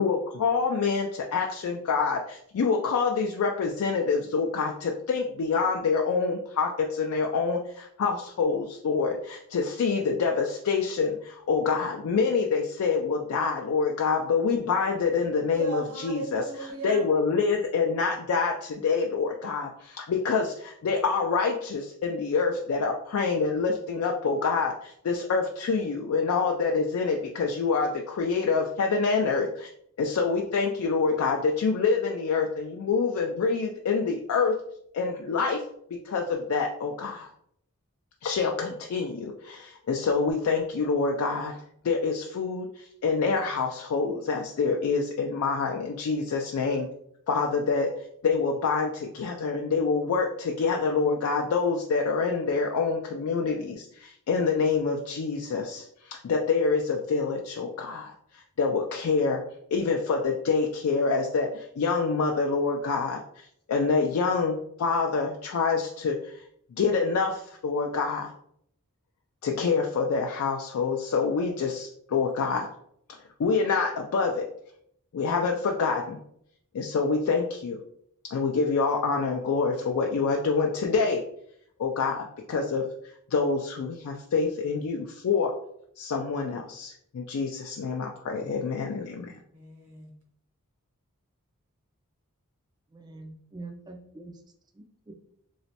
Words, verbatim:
You will call men to action, God. You will call these representatives, oh God, to think beyond their own pockets and their own households, Lord, to see the devastation, oh God. Many, they said, will die, Lord God, but we bind it in the name of Jesus. They Hallelujah. will live and not die today, Lord God, because they are righteous in the earth that are praying and lifting up, oh God, this earth to you and all that is in it, because you are the creator of heaven and earth. And so we thank you, Lord God, that you live in the earth and you move and breathe in the earth, and life because of that, oh God, shall continue. And so we thank you, Lord God. There is food in their households as there is in mine, in Jesus' name. Father, that they will bind together and they will work together, Lord God, those that are in their own communities, in the name of Jesus, that there is a village, oh God, that will care even for the daycare as that young mother, Lord God, and that young father tries to get enough, Lord God, to care for their households. So we just, Lord God, we are not above it. We haven't forgotten. And so we thank you and we give you all honor and glory for what you are doing today, oh God, because of those who have faith in you for someone else. In Jesus' name I pray. Amen and amen. Amen. Man, yeah, thank you, Sister.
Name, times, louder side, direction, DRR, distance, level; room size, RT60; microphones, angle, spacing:
voice 1, 0.0-16.4 16.8-29.7 30.0-34.6 34.9-35.6 36.0-37.3 38.2-46.9 47.3-47.9 48.2-59.4 59.7-66.4 66.7-68.3 69.4-72.7 73.4-74.5 75.1-76.2 76.7-77.8 78.3-81.3 81.8-82.9 83.3-85.5 86.0-89.3, left 4 dB, 65° left, 1 dB, 0.3 m, -26 dB
voice 2, 15.5-17.1 89.5-90.1, right 3 dB, 65° right, -1 dB, 1.1 m, -37 dB
voice 3, 92.9-94.3 94.7-95.1, right 2 dB, 20° right, 3 dB, 0.4 m, -44 dB
3.1 x 2.9 x 2.8 m, 0.69 s
head